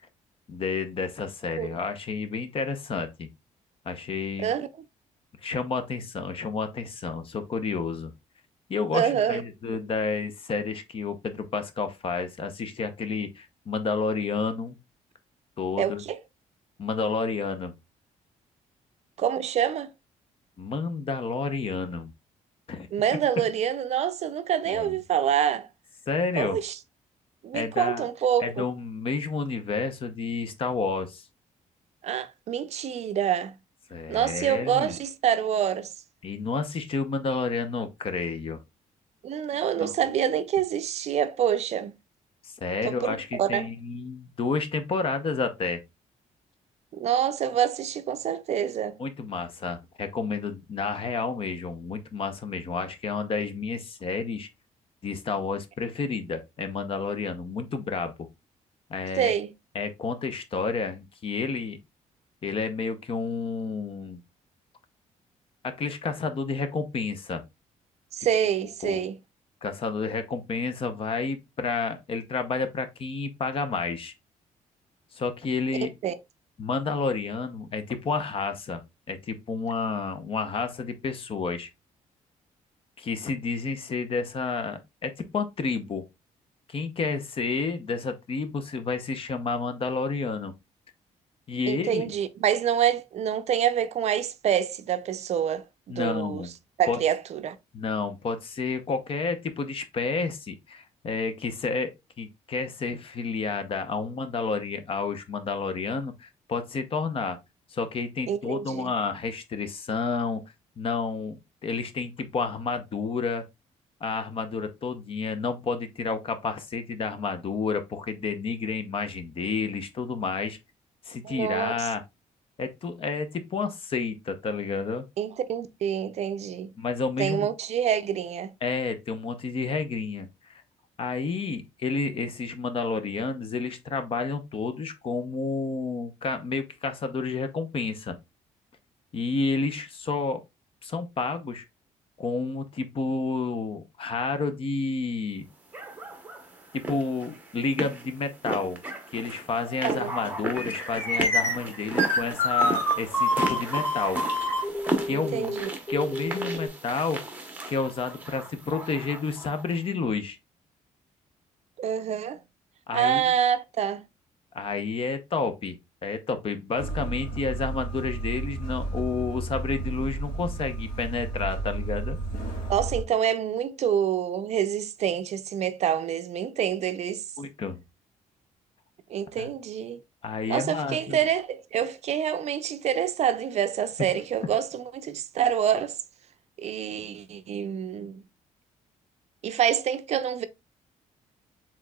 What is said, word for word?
de- dessa série. Eu achei bem interessante. Achei. Aham, Chamou a atenção, chamou a atenção. Sou curioso. E eu gosto aham. das, do- das séries que o Pedro Pascal faz. Assisti aquele Mandaloriano É o todo. quê? Mandaloriano. Como chama? Mandaloriano. Mandaloriano? Nossa, eu nunca nem ouvi falar. Sério? Oxe, É me conta da, um é do pouco. mesmo universo de Star Wars. Ah, mentira. Nossa, eu gosto Sério? de Star Wars. E não assistiu o Mandaloriano, creio. Não, eu não sabia nem que existia, poxa. Tô Sério, por acho que fora. tem duas temporadas até. Nossa, eu vou assistir com certeza. Muito massa. Recomendo na real mesmo. Muito massa mesmo. Acho que é uma das minhas séries de Star Wars preferida. É Mandaloriano. Muito brabo. É, Sei. é conta a história que ele, ele é meio que um... Aqueles caçador de recompensa. Sei, Tipo, sei. caçador de recompensa vai para... Ele trabalha para quem paga mais. Só que ele Entendo. Mandaloriano é tipo uma raça, é tipo uma, uma raça de pessoas que se dizem ser dessa. É tipo uma tribo. Quem quer ser dessa tribo se vai se chamar Mandaloriano. E ele, Entendi. Mas não é, não tem a ver com a espécie da pessoa, do, não, da pode, criatura. não, pode ser qualquer tipo de espécie é, que, se, que quer ser filiada a um Mandalori, aos Mandalorianos, pode se tornar. Só que aí tem toda Entendi. uma restrição, não, eles têm tipo armadura, a armadura todinha, não pode tirar o capacete da armadura porque denigre a imagem deles, tudo mais. Se Nossa, tirar, é, tu, é tipo uma seita, tá ligado? entendi, entendi. Mas ao Tem um mesmo monte de regrinha. é, tem um monte de regrinha. Aí, ele, esses Mandalorianos, eles trabalham todos como ca- meio que caçadores de recompensa. E eles só são pagos com um tipo raro de tipo liga de metal, que eles fazem as armaduras, fazem as armas deles com essa esse tipo de metal, que é o Entendi. que é o mesmo metal que é usado para se proteger dos sabres de luz. Aham. Aí, Ah, tá. aí é top. É top. Basicamente, as armaduras deles, não, o, o sabre de luz não consegue penetrar, tá ligado? Nossa, então é muito resistente esse metal mesmo. Entendo eles. Muito. Entendi. Aí é Nossa, eu fiquei massa. intere... eu fiquei realmente interessada em ver essa série, que eu gosto muito de Star Wars. E, e, e faz tempo que eu não vejo.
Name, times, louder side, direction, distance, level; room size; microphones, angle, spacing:
voice 1, 0.5-3.3 3.9-4.5 5.4-8.1 8.7-14.8 15.6-16.0 16.8-17.8 20.6-22.1 22.7-22.9 24.7-25.0 26.1-26.6 27.5-28.1 28.4-31.2 33.9-35.0 36.2-38.6 39.8-39.9 42.4-45.8 49.0-54.5 55.0-58.3 58.9-59.3 59.7-61.8 62.4-64.2 65.8-67.4 68.6-69.1 69.6-74.1 75.1-75.9 76.6-78.8 79.1-81.7 83.0-86.1 86.7-90.5 91.5-92.1 95.9-96.5 96.9-97.0 97.7-101.9 102.2-107.4 107.7-110.4 110.8-113.4 114.0-120.6 121.0-122.0 122.6-125.0 126.8-127.5 128.6-130.6 131.0-138.2 139.1-140.4 140.8-141.6 142.2-145.5 146.7-148.8 149.1-154.2 155.0-155.6 155.9-157.2 157.7-160.4 162.9-163.3 164.5-172.2 177.4-177.8 179.4-179.5 180.2-181.2 184.0-184.1, left 4 dB, 45° left, 0.7 m, -30 dB
voice 2, 8.9-9.4 15.8-16.2 19.2-19.9 22.9-25.7 26.4-26.8 27.4-28.6 32.0-33.5 34.1-35.9 39.2-41.9 42.8-43.7 46.9-48.9 59.1-59.5 68.1-69.2 76.0-76.1 91.7-96.4 96.8-97.6 108.3-108.8 121.2-121.9 125.2-126.7 127.2-128.5 149.8-150.1 155.1-155.7 161.8-162.4 162.9-164.0 172.7-177.2 179.1-180.0 180.5-186.0 186.6-188.2 189.4-190.4, right 9 dB, 55° right, 0.4 m, -26 dB
sound 1, 145.7-159.8, right 2 dB, 10° right, 0.9 m, -35 dB
sound 2, 150.5-156.7, left 1 dB, 15° left, 1.9 m, -27 dB
sound 3, 166.8-173.0, right 2 dB, 85° left, 1.5 m, -32 dB
4.6 x 3.6 x 2.2 m
cardioid pair, 130°, 13 cm